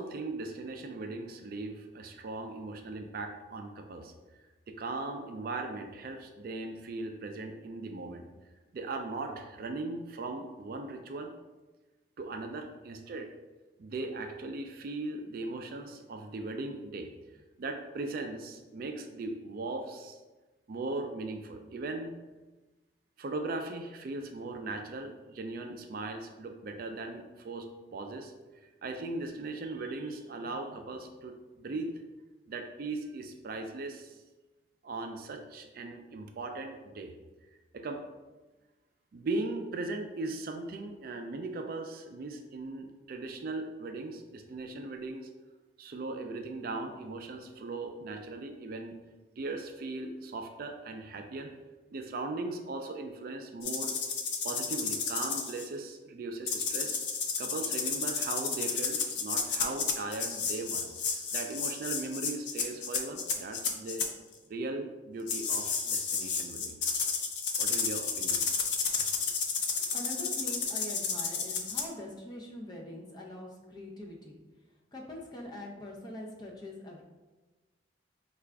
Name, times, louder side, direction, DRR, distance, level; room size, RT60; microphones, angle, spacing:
voice 1, 0.0-4.1 4.7-8.2 8.7-11.3 12.2-13.3 13.8-17.1 17.6-20.2 20.7-22.1 23.2-27.7 27.9-28.3 28.8-31.9 32.5-34.2 34.8-37.2 37.7-38.0 39.1-45.3 45.8-49.0 49.4-51.5 51.9-53.9 54.4-57.0 57.4-60.9 61.3-64.0 64.5-67.0 67.6-68.4, right 2 dB, 50° right, 5 dB, 0.3 m, -38 dB
sound 1, 53.6-55.6 56.5-64.1 65.3-71.8, left 5 dB, 70° left, 0.5 m, -32 dB
voice 2, 69.7-74.4 74.9-77.0, left 1 dB, 20° left, -2 dB, 0.6 m, -43 dB
4.8 x 2.4 x 3.3 m, 1.2 s
head